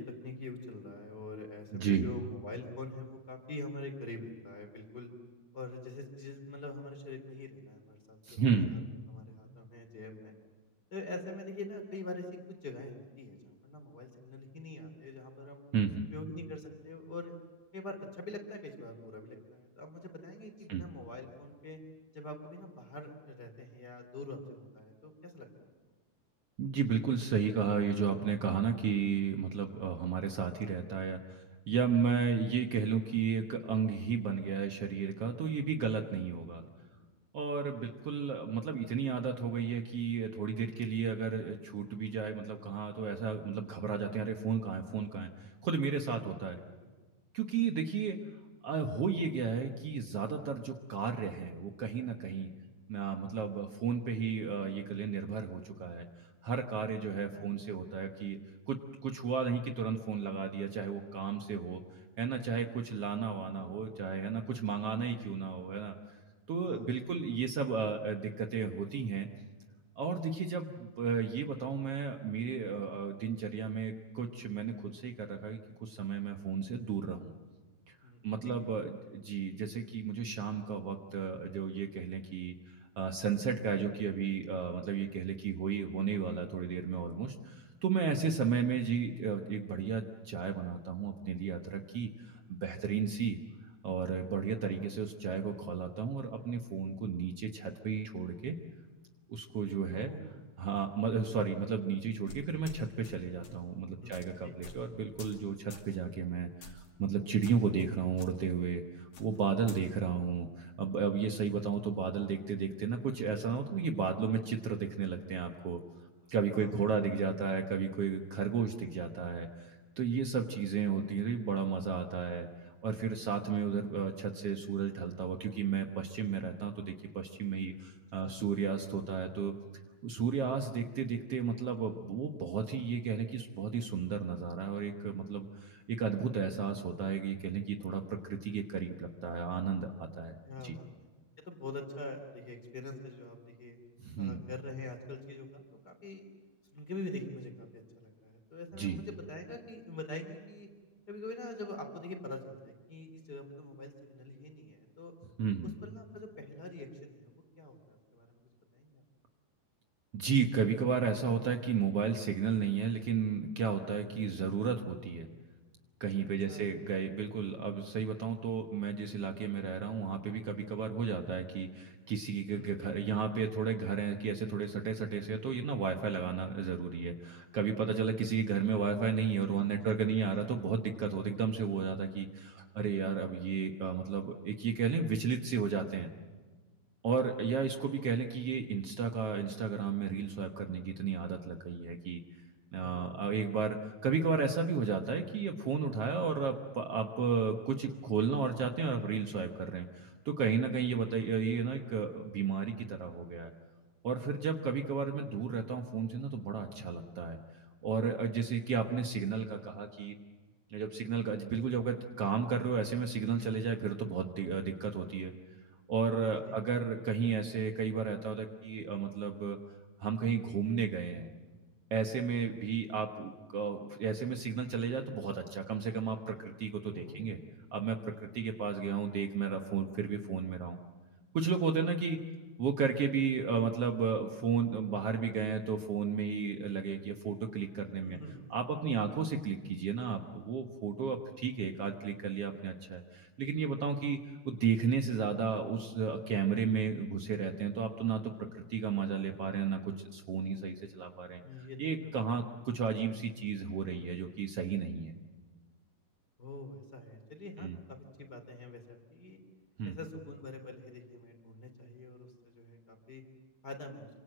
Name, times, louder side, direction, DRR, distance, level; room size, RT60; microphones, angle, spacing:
voice 1, 0.0-5.1 5.5-8.8 9.1-10.3 10.9-15.6 16.1-17.3 17.7-21.8 22.1-25.7 32.0-32.1 36.6-37.0 37.8-37.9 46.1-46.2 46.6-46.7 57.3-57.5 63.4-63.9 66.6-66.9 78.0-78.8 92.9-93.0 94.6-95.0 99.8-100.2 103.9-104.8 116.5-117.0 128.2-128.4 140.5-141.1 141.4-143.8 144.2-146.2 146.7-150.7 151.1-155.1 155.6-159.0 166.5-166.7 172.5-172.8 179.5-179.9 181.1-181.2 192.8-193.3 201.3-201.4 201.8-201.9 216.4-216.5 226.9-227.4 238.0-238.5 251.4-252.3 256.4-259.4 259.8-263.2 263.6-264.1, left 2 dB, 35° left, 6 dB, 4.0 m, -45 dB
voice 2, 1.7-2.1 8.2-8.7 15.7-16.0 20.7-20.8 26.6-36.6 37.3-46.6 47.3-48.2 48.6-52.5 52.9-58.4 58.7-61.8 62.2-65.9 66.5-69.3 70.0-77.3 78.2-93.4 93.8-98.6 99.3-100.1 100.6-115.8 116.3-122.5 122.8-129.5 130.0-140.4 140.6-140.8 144.0-144.4 148.7-149.0 155.4-155.7 160.1-165.3 166.0-186.1 187.0-192.2 192.7-203.5 204.0-207.4 207.8-210.2 210.7-215.3 215.9-219.6 220.0-221.3 221.9-227.4 227.7-230.8 231.3-232.2 232.6-238.2 238.5-244.2 244.5-248.2 248.7-251.4 251.8-255.1 257.6-257.8 259.8-260.0, right 6 dB, 60° right, 5 dB, 2.0 m, -33 dB
sound 1, 102.3-103.1 103.4-103.6 104.1-104.3 104.6-104.9 105.2-105.4 105.7-105.9 106.6-106.9 107.4-107.9 108.2-108.3 109.1-109.8, left 3 dB, 70° left, 4.1 m, -49 dB
28.0 x 25.5 x 7.7 m, 1.3 s
omnidirectional pair, 3.4 m